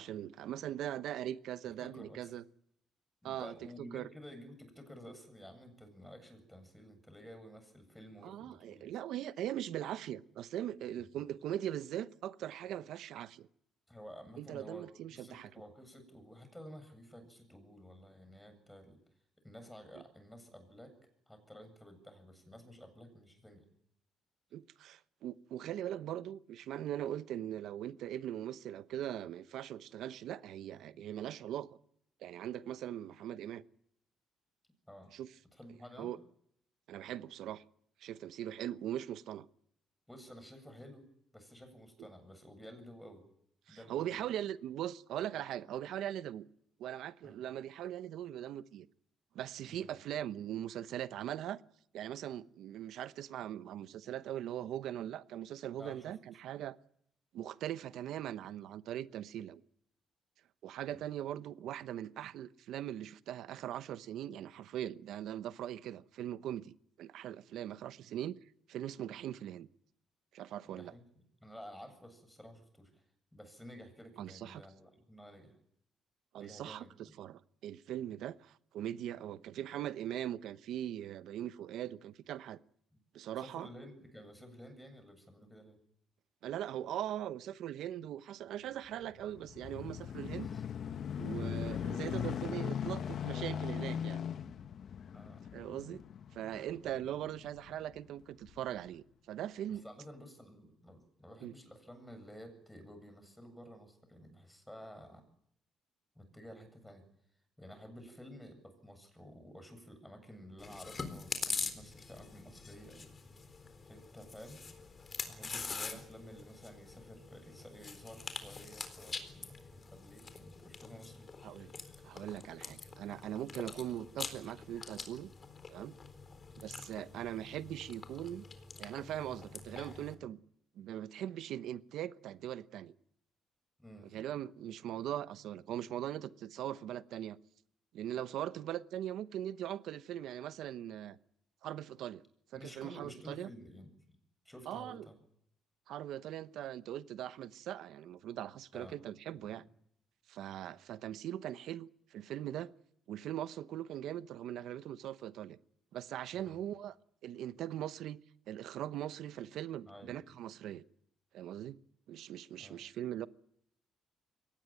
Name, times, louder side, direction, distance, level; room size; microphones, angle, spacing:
voice 1, 0.0-2.4 3.2-4.1 8.2-13.5 14.4-15.5 19.9-20.0 24.5-31.8 32.2-33.6 35.1-35.3 36.0-36.2 36.9-37.6 38.0-39.5 43.7-46.5 46.8-48.9 49.3-51.6 51.9-56.8 57.3-59.6 60.6-68.4 68.7-69.7 70.3-70.9 74.2-74.6 76.3-82.6 83.1-83.7 86.4-90.5 91.2-94.3 95.5-96.0 96.3-99.8 101.4-101.5 121.4-121.7 122.0-125.3 125.7-125.9 126.6-128.4 128.8-130.4 130.7-132.9 134.1-137.4 137.9-141.2 141.6-142.2 142.5-143.5 144.7-145.1 145.9-149.7 150.3-152.7 153.1-155.6 155.9-156.9 157.2-160.8 161.3-161.8 162.1-163.3, right 11 dB, 80° right, 0.9 m, -41 dB
voice 2, 1.8-2.3 3.2-8.9 11.0-11.2 13.9-19.0 19.4-20.9 21.3-23.6 30.9-31.3 34.9-35.1 35.5-36.1 40.1-43.2 43.7-44.3 47.2-47.4 49.7-49.9 55.8-56.2 60.8-61.1 70.7-71.0 71.4-73.0 73.3-75.5 76.4-76.9 82.9-83.0 83.4-85.8 90.3-90.6 95.1-95.4 99.7-105.2 106.1-107.0 107.6-113.1 113.8-114.6 115.3-122.4 133.8-134.3 142.5-143.9 144.4-145.2 148.7-149.0 149.3-149.7 156.3-156.6 159.8-160.3 162.6-162.8, equal, 5° left, 7.7 m, -53 dB
sound 1, 89.0-97.8 98.5-98.6, left 8 dB, 60° left, 1.0 m, -39 dB
Chewing mastication, 110.6-130.1, left 4 dB, 35° left, 4.0 m, -45 dB
23.0 x 18.5 x 9.1 m
cardioid pair, 90°, 0 cm